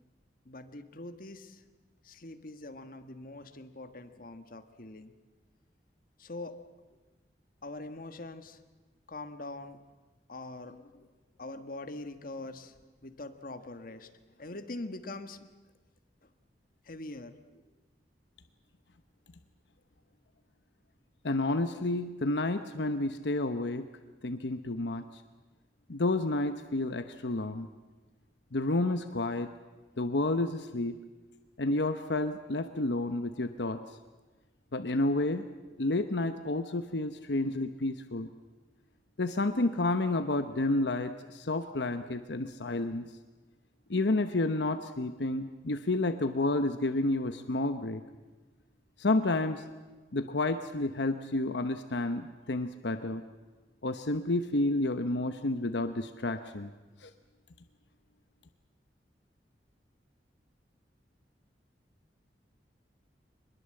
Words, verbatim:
But the truth is, sleep is a one of the most important forms of healing. So, our emotions calm down or our body recovers without proper rest. Everything becomes heavier. And honestly, the nights when we stay awake thinking too much, those nights feel extra long. The room is quiet, the world is asleep, and you're felt left alone with your thoughts. But in a way, late nights also feel strangely peaceful. There's something calming about dim lights, soft blankets, and silence. Even if you're not sleeping, you feel like the world is giving you a small break. Sometimes the quiet sleep helps you understand things better or simply feel your emotions without distraction.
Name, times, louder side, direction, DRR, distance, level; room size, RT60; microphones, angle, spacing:
voice 1, 0.4-1.6 2.0-5.1 6.2-6.6 7.6-8.6 9.1-9.8 10.3-11.1 11.4-12.7 13.0-14.1 14.4-15.5 16.8-17.3, left 2 dB, 55° left, 8 dB, 1.5 m, -43 dB
voice 2, 21.2-23.9 24.2-25.0 25.9-27.7 28.5-29.5 30.0-31.0 31.6-33.8 34.7-35.4 35.8-38.3 39.2-43.1 43.9-48.0 49.0-49.6 50.1-53.2 53.8-56.7 57.0-57.1, left 2 dB, 80° left, 9 dB, 0.9 m, -30 dB
24.0 x 21.0 x 7.8 m, 1.2 s
head